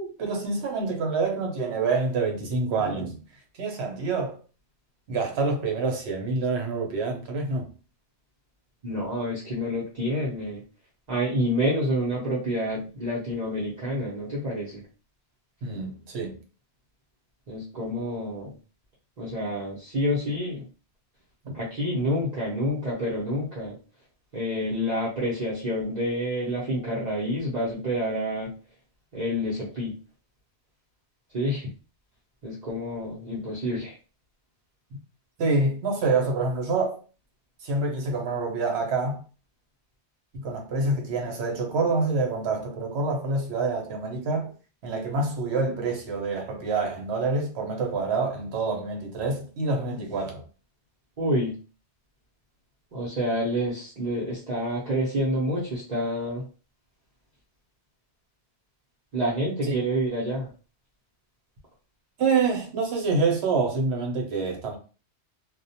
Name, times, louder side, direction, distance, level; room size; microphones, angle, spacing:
voice 1, 0.0-3.2 3.6-4.4 5.1-7.7 15.6-16.4 21.4-21.5 34.9-35.0 35.4-37.0 37.6-39.2 40.3-44.5 44.8-50.4 59.6-59.8 62.2-64.8, right 3 dB, 70° right, 0.9 m, -27 dB
voice 2, 8.8-10.6 11.1-14.8 17.5-18.5 19.2-20.6 21.5-23.8 24.3-28.6 29.1-30.0 31.3-31.7 32.4-33.9 51.2-51.6 52.9-56.4 59.1-60.5, equal, 40° right, 0.8 m, -28 dB
2.3 x 2.1 x 2.7 m
omnidirectional pair, 1.2 m